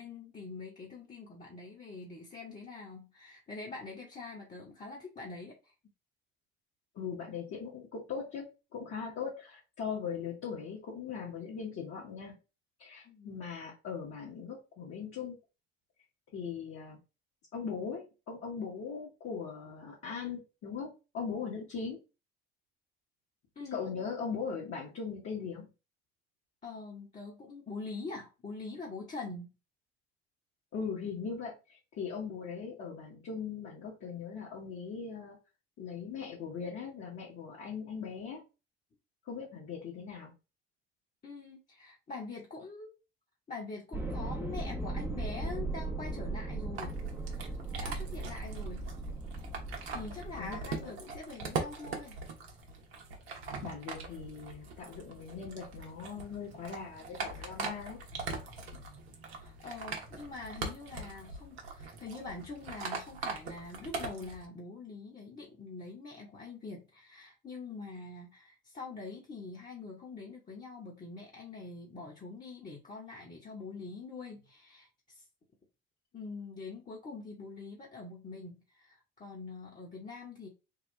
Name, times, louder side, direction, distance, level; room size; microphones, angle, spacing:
voice 1, 0.0-5.7 13.0-13.4 23.5-24.0 26.6-29.5 41.2-42.9 43.5-47.0 47.4-47.5 47.8-48.8 49.9-52.2 58.7-58.8 59.3-75.2 76.1-80.5, left 3 dB, 25° left, 1.2 m, -44 dB
voice 2, 6.9-12.4 12.8-15.4 16.3-17.0 17.5-22.0 23.7-25.7 30.7-35.4 35.8-38.4 39.2-40.3 50.4-50.5 50.8-50.9 53.6-58.0, left 6 dB, 50° left, 1.4 m, -40 dB
sound 1, 43.9-50.7, right 2 dB, 10° right, 0.8 m, -38 dB
sound 2, 46.7-64.5, right 4 dB, 75° right, 1.0 m, -42 dB
3.7 x 2.2 x 3.3 m
hypercardioid pair, 60°, 30 cm